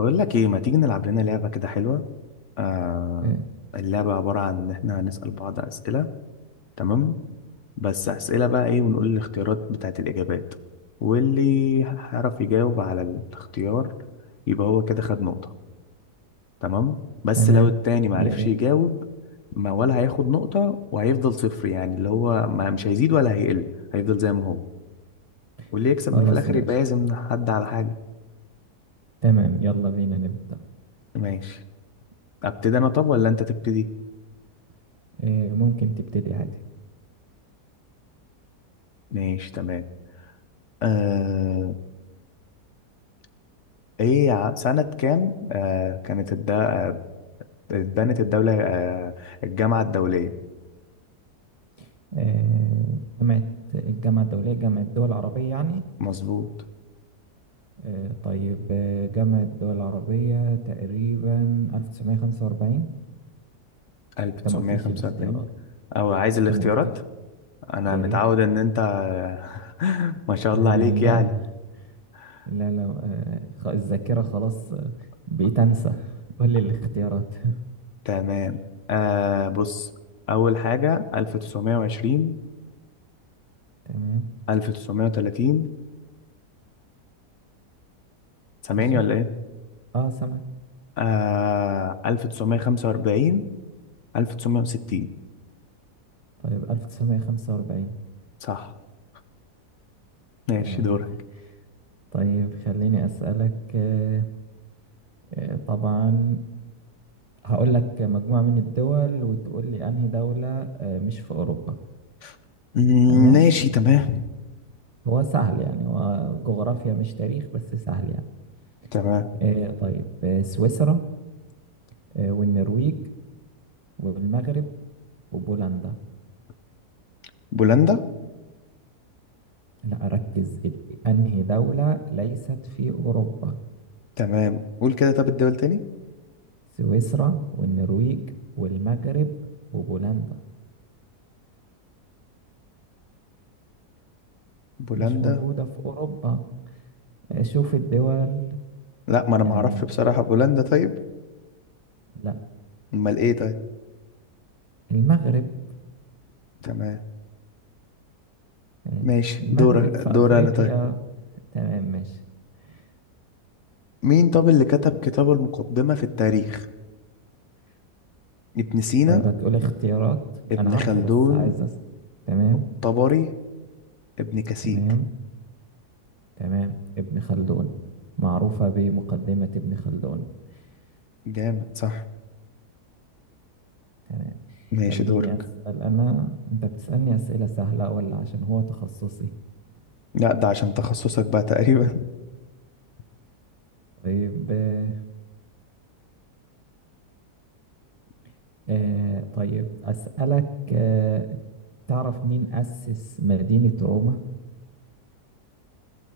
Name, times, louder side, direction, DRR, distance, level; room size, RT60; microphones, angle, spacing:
voice 1, 0.0-2.0 2.6-3.3 3.7-6.1 6.8-7.2 7.8-10.4 11.0-13.9 14.5-15.4 16.6-17.0 17.2-19.0 19.6-23.6 23.9-24.6 25.7-27.9 31.1-31.6 32.4-33.9 39.1-39.8 40.8-41.7 44.0-47.0 47.7-50.3 56.0-56.5 64.2-65.4 65.9-66.9 67.7-71.3 72.2-72.4 78.1-78.6 78.9-79.9 80.3-82.4 84.5-85.7 88.6-89.3 91.0-93.5 94.1-95.1 98.4-98.7 100.5-101.1 112.2-112.3 112.7-114.2 118.9-119.3 127.5-128.0 134.2-135.8 144.9-145.4 149.1-150.9 152.9-153.6 156.6-157.0 159.0-160.7 164.0-166.6 168.5-169.3 170.5-171.5 172.8-173.3 174.2-174.8 181.3-182.0 184.7-185.3 190.1-191.9, left 7 dB, 60° left, 12 dB, 0.9 m, -22 dB
voice 2, 17.4-17.7 18.1-18.5 25.6-25.7 26.1-26.7 29.2-30.6 35.2-36.5 51.8-51.9 52.1-53.4 53.7-55.8 57.8-62.9 64.4-65.5 66.5-66.7 67.9-68.2 70.5-71.4 72.5-74.9 75.3-76.1 76.4-77.5 83.9-84.3 88.8-89.0 89.9-90.4 96.4-97.9 100.6-101.0 102.1-104.3 105.4-106.4 107.4-111.8 113.1-113.5 115.0-118.2 119.4-121.0 122.1-122.9 124.0-124.6 125.3-126.0 129.8-130.8 131.0-133.6 136.8-138.2 138.6-139.3 139.7-140.4 144.9-146.4 147.3-148.6 149.4-149.8 152.1-152.3 154.9-155.4 158.8-159.1 159.4-161.0 161.5-162.2 162.7-162.8 169.1-170.2 170.6-171.7 172.3-172.7 174.6-175.1 176.4-177.7 178.2-180.3 184.1-184.4 184.9-189.3 194.0-194.9 198.7-201.3 201.9-204.2, right 5 dB, 70° right, 7 dB, 0.3 m, -24 dB
21.5 x 14.0 x 4.7 m, 1.2 s
omnidirectional pair, 1.7 m